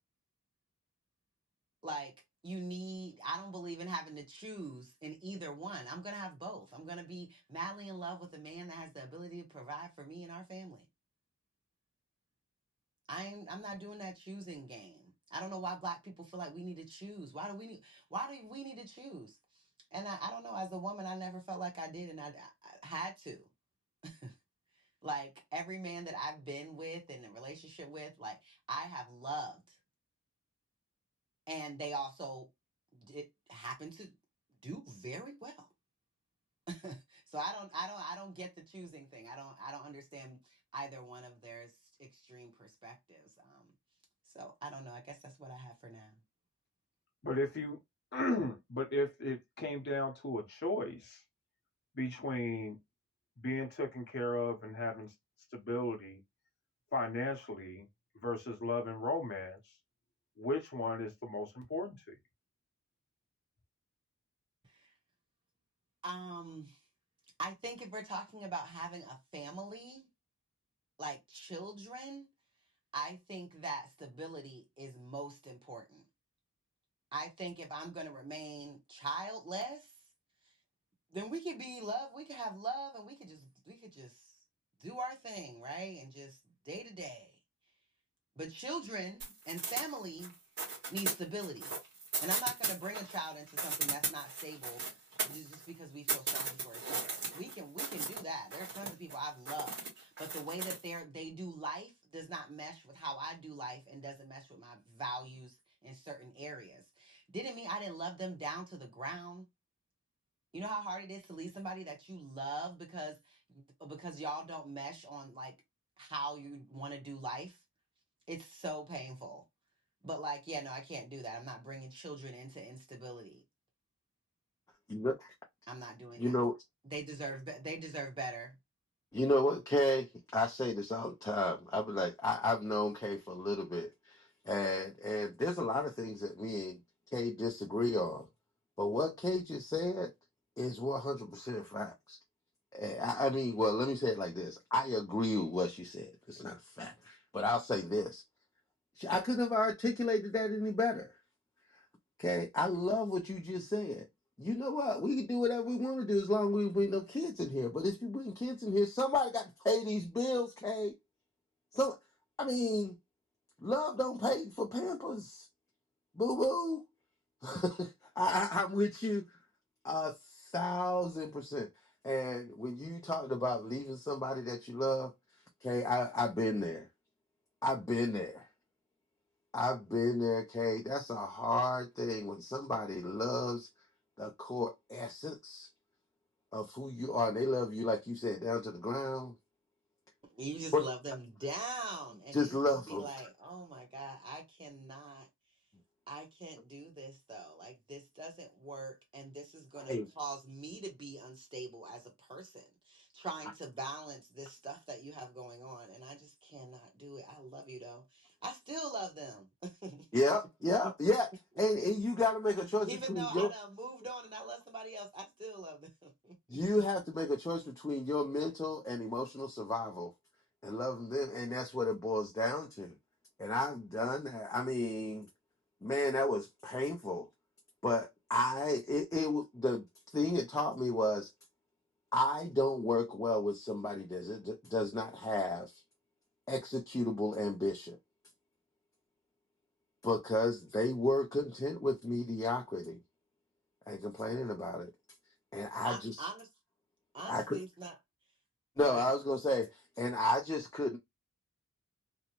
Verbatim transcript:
Like, you need I don't believe in having to choose in either one. I'm gonna have both. I'm gonna be madly in love with a man that has the ability to provide for me and our family. I'm I'm not doing that choosing game. I don't know why Black people feel like we need to choose. Why do we need why do we need to choose? And I, I don't know, as a woman, I never felt like I did, and I, I had to. Like, every man that I've been with and in a relationship with, like, I have loved. And they also did happen to do very well. So I don't I don't I don't get the choosing thing. I don't I don't understand either one of their s- extreme perspectives. Um so I don't know. I guess that's what I have for now. But if you, but if it came down to a choice between being taken care of and having s- stability financially versus love and romance, which one is the most important to you? Um I think if we're talking about having a family, like children, I think that stability is most important. I think if I'm going to remain childless, then we could be love. We could have love, and we could just we could just do our thing, right? And just day to day. But children and family need stability, and I'm not going to bring a child into something that's not stable just just because we feel sorry for each other. We can we can do that. There are tons of people I've loved, but the way that they they do life does not mesh with how I do life, and doesn't mesh with my values in certain areas. Didn't mean I didn't love them down to the ground. You know how hard it is to leave somebody that you love because because y'all don't mesh on like how you want to do life. It's so painful. But like, yeah, no, I can't do that. I'm not bringing children into instability. You know, I'm not doing you that. know, They deserve be- they deserve better. you know what, Kay? I say this all the time. I be like, I, I've known Kay for a little bit, and and there's a lot of things that me and Kay disagree on. But what Kay just said is one hundred percent facts. And I, I mean, well, let me say it like this. I agree with what she said. It's not a fact. But I'll say this. She- I couldn't have articulated that any better. Okay, I love what you just said. You know what? We can do whatever we want to do as long as we bring no kids in here. But if you bring kids in here, somebody got to pay these bills, Kay. So, I mean, love don't pay for Pampers, boo boo. I, I- I'm with you a thousand percent. And when you talked about leaving somebody that you love, Kay, I, I've been there. I've been there. I've been there, Kate. That's a hard thing when somebody loves the core essence of who you are. And they love you, like you said, down to the ground. You just But love them down, and just you just love be them. like, "Oh my God, I cannot, I can't do this though. Like this doesn't work, and this is going to Hey, cause me to be unstable as a person, trying to balance this stuff that you have going on, and I just cannot do it. I love you though. I still love them, yeah, yeah, yeah. And, and you got to make a choice even though between I your, done moved on and I love somebody else. I still love them. you have to make a choice between your mental and emotional survival and loving them. And that's what it boils down to. And I've done that. I mean, man, that was painful. But I, it, it w- the thing it taught me was I don't work well with somebody that does does not have executable ambition because they were content with mediocrity and complaining about it. And I I just, honest, I honestly, could, it's not. Go no, I ahead. was going to say, and I just couldn't.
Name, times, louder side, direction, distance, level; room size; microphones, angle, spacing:
voice 1, 1.8-2.1 2.4-10.8 13.1-19.4 19.9-23.5 24.0-24.3 25.0-29.7 31.5-32.5 32.9-34.1 34.6-35.7 36.7-40.4 40.7-41.7 42.0-43.7 44.3-46.1 66.0-66.8 67.4-70.1 71.0-72.3 72.9-76.0 77.1-79.9 81.1-84.4 84.8-86.4 86.6-87.3 88.4-90.3 90.9-91.7 92.2-94.8 95.2-105.5 105.8-109.4 110.5-115.5 116.0-117.6 118.3-119.4 120.0-123.4 125.7-126.4 126.9-128.6 190.3-192.5 192.9-195.3 196.1-210.2 210.8-210.9 212.8-216.6 245.8-246.5 247.1-248.0 248.8-249.1, right 2 dB, 25° right, 0.7 m, -43 dB
voice 2, 47.2-47.8 48.1-51.2 51.9-52.8 53.4-55.1 55.5-56.2 56.9-57.9 58.1-59.7 60.4-62.0, left 2 dB, 50° left, 0.7 m, -36 dB
sound 1, 89.2-90.3 90.6-93.2 93.5-95.7 96.1-98.2 98.5-99.1 99.4-100.9, right 4 dB, 50° right, 1.1 m, -37 dB
voice 3, 124.9-125.3 126.2-126.6 129.1-136.8 137.1-138.3 138.8-140.1 140.6-142.2 142.7-148.2 149.0-151.1 152.2-154.1 154.4-161.0 161.7-162.0 162.4-163.0 163.6-165.5 166.2-166.8 167.4-169.3 169.8-171.7 172.0-175.1 175.6-176.9 177.6-178.5 179.5-183.7 184.2-185.7 186.5-189.3 190.7-190.8 192.3-193.1 199.9-200.1 210.1-211.3 211.6-213.5 216.5-220.1 220.6-222.9 223.4-225.3 225.8-227.3 227.8-229.8 230.1-231.3 232.1-235.8 236.5-238.0 240.0-243.0 243.9-244.9 245.5-246.2 247.2-247.6 248.8-251.0, left 1 dB, 15° left, 0.3 m, -33 dB
2.6 x 2.1 x 2.8 m
head